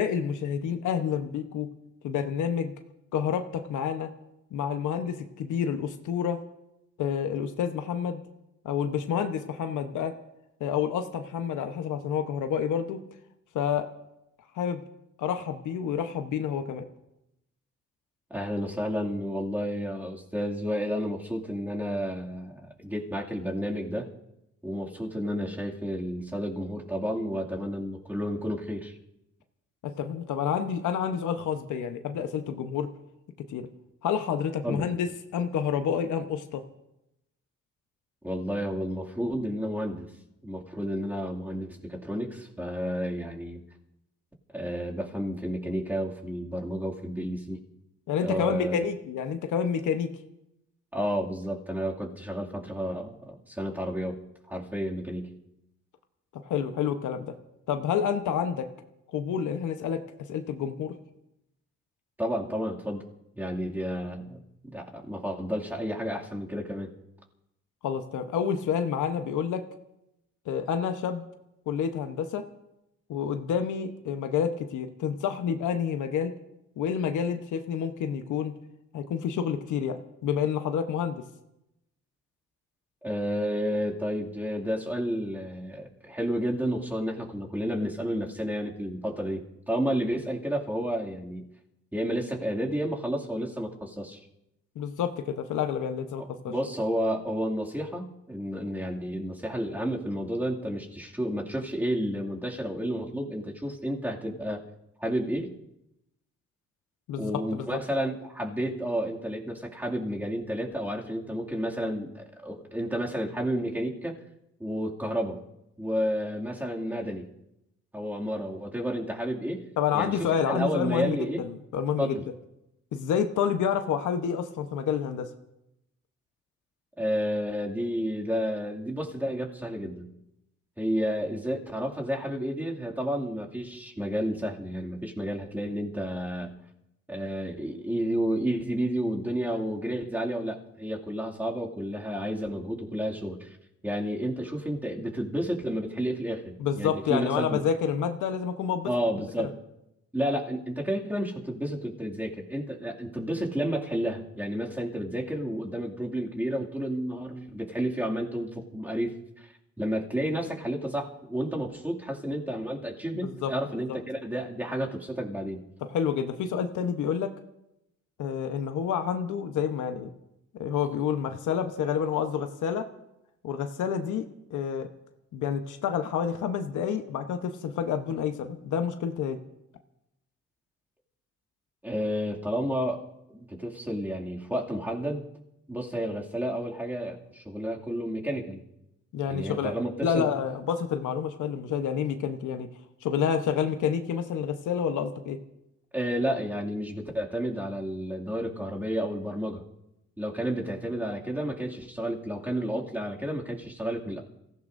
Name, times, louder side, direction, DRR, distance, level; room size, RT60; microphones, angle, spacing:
voice 1, 0.0-1.7 2.0-2.7 3.1-4.1 4.5-6.4 7.0-8.2 8.6-10.1 10.6-13.0 13.5-13.9 14.5-14.8 15.2-16.9 29.8-32.9 33.5-33.7 34.0-36.6 48.1-50.1 56.3-57.3 57.7-58.7 59.1-60.0 60.3-60.9 67.8-69.6 70.5-71.2 71.7-72.4 73.1-76.3 76.8-78.5 78.9-81.2 94.8-96.5 107.1-107.8 119.8-122.1 122.9-125.3 146.6-148.9 149.4-149.5 163.2-163.5 165.9-167.3 168.2-170.1 170.6-172.8 173.4-174.2 174.5-174.9 175.3-179.4 189.1-189.7 190.0-192.7 193.0-195.4, left 8 dB, 80° left, 7 dB, 1.1 m, -29 dB
voice 2, 18.3-24.1 24.6-29.0 34.6-34.9 38.2-40.1 40.4-43.6 44.5-47.6 48.2-48.8 50.9-54.2 54.5-55.3 62.2-63.0 63.4-66.9 83.0-91.5 91.9-94.2 96.5-104.6 105.0-105.5 107.2-114.1 114.6-115.4 115.8-117.3 117.9-119.6 119.9-120.1 120.5-121.4 122.0-122.2 127.0-130.0 130.8-136.5 137.1-143.5 143.8-147.6 148.8-149.5 150.1-159.1 159.4-159.5 159.8-165.6 181.8-183.0 183.3-185.2 185.7-188.6 189.2-190.3 195.9-199.6 200.2-204.2, equal, 5° right, -2 dB, 2.4 m, -31 dB
28.0 x 15.5 x 2.6 m, 0.86 s
cardioid pair, 90°, 30 cm